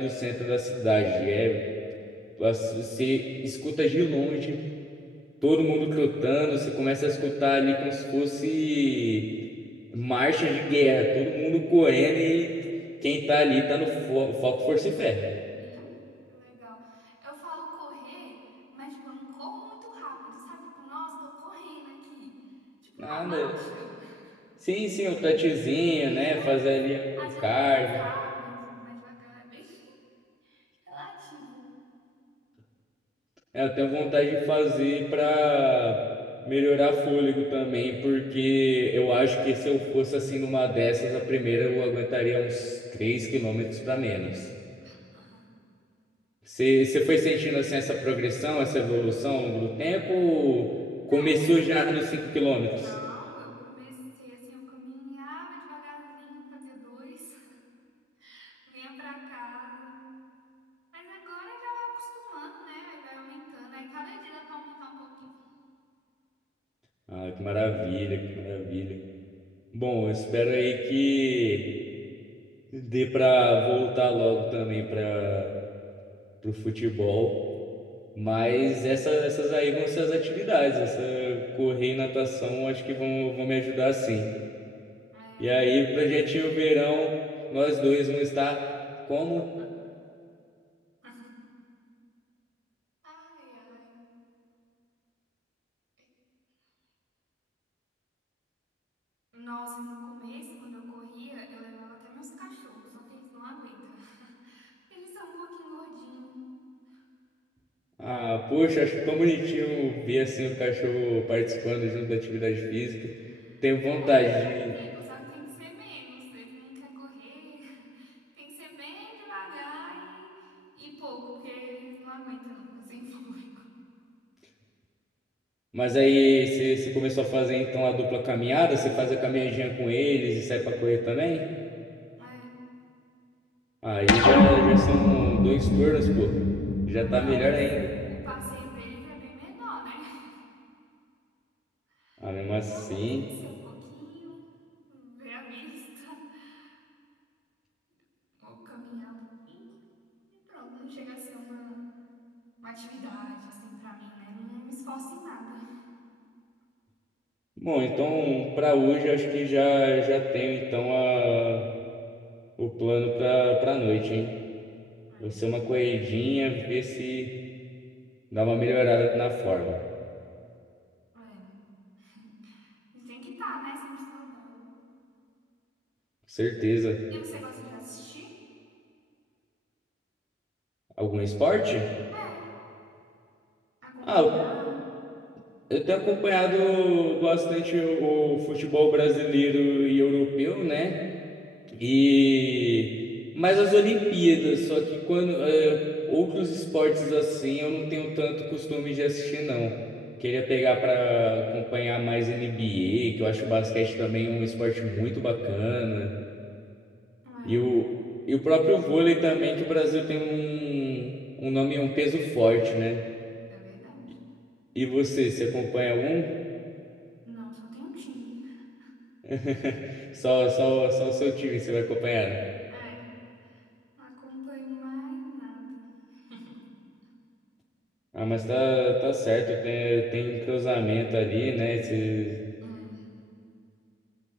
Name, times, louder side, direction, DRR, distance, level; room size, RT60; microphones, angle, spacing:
voice 1, 0.0-1.6 2.4-4.6 5.4-9.3 9.9-12.5 13.0-15.2 23.0-23.5 24.6-27.0 27.4-28.0 33.5-36.0 36.4-44.5 46.5-50.7 51.1-52.9 67.1-69.0 69.7-71.6 72.7-75.5 76.4-77.3 78.2-84.3 85.4-87.1 87.5-88.6 89.1-89.5 108.0-113.0 113.6-114.7 125.7-131.4 133.8-136.4 136.9-137.8 142.2-143.2 157.6-161.6 162.6-164.3 165.2-167.3 168.3-169.8 176.3-177.0 181.0-181.9 184.1-184.3 185.7-191.0 191.7-192.9 193.3-195.8 196.1-199.7 200.2-206.1 207.5-207.8 208.3-213.0 214.8-216.3 219.2-222.4 228.1-232.4, equal, ahead, -4 dB, 2.0 m, -25 dB
voice 2, 15.5-16.0 16.3-18.4 18.7-22.4 23.0-24.4 26.3-26.8 27.2-30.0 30.4-31.6 44.8-45.4 51.1-51.4 52.7-57.6 58.2-60.0 60.9-65.3 85.1-85.5 86.1-86.2 89.6-89.7 91.0-91.3 93.0-94.0 96.0-96.1 99.3-106.4 106.9-107.0 113.0-123.7 132.2-132.5 136.9-137.7 138.1-140.4 142.0-142.3 142.6-144.5 144.9-146.8 148.4-149.7 150.3-151.9 152.6-155.9 165.1-165.4 171.1-171.5 172.0-174.7 177.1-178.4 182.1-182.5 183.8-184.9 207.2-207.7 213.5-214.2 217.3-218.9 222.7-223.1 223.4-223.6 224.0-226.6 232.6-233.1, equal, 85° right, 0 dB, 7.1 m, -43 dB
sound 1, 134.1-138.8, left 2 dB, 85° left, 1.0 m, -23 dB
29.5 x 22.5 x 8.9 m, 2.4 s
head